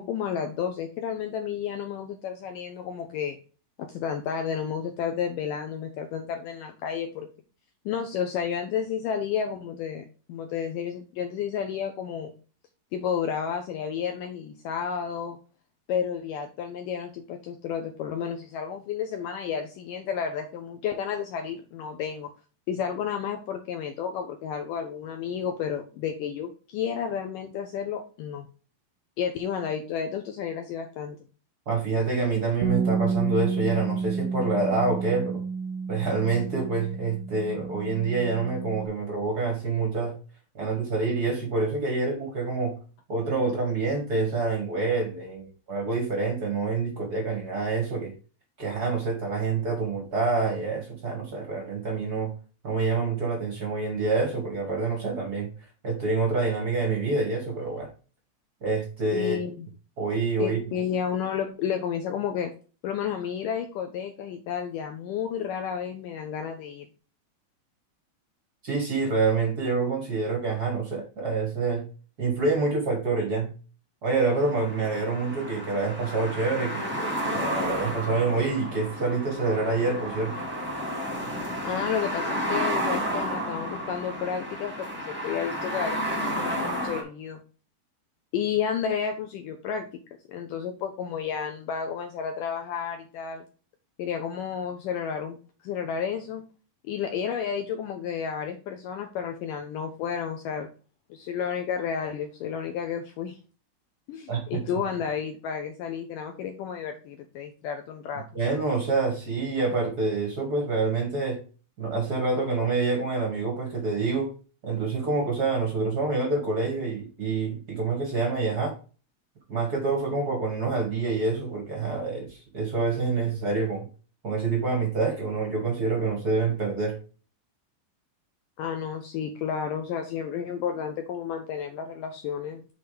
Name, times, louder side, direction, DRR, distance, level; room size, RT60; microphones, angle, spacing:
voice 1, 0.0-3.4 3.9-7.3 7.9-12.3 12.9-15.4 15.9-22.3 22.7-28.5 29.2-31.2 59.1-59.7 60.4-62.5 62.8-66.9 81.6-87.4 88.3-89.9 90.3-93.4 94.0-96.4 96.9-100.7 101.1-103.4 104.1-108.3 128.6-132.7, left 7 dB, 80° left, 5 dB, 2.0 m, -31 dB
voice 2, 31.6-35.4 35.9-40.1 40.5-42.7 43.1-48.1 48.6-52.3 52.6-55.5 55.8-57.9 58.6-59.4 60.0-60.6 68.6-71.8 72.2-73.5 74.0-80.3 104.3-104.6 108.3-111.4 111.8-114.3 114.6-118.7 119.5-123.9 124.2-126.9, right 3 dB, 55° right, 1 dB, 1.0 m, -27 dB
Bass guitar, 32.6-38.9, right 5 dB, 80° right, 2.0 m, -30 dB
sound 1, 74.3-87.0, equal, 15° right, 0.4 m, -32 dB
6.9 x 4.1 x 5.0 m, 0.36 s
omnidirectional pair, 4.6 m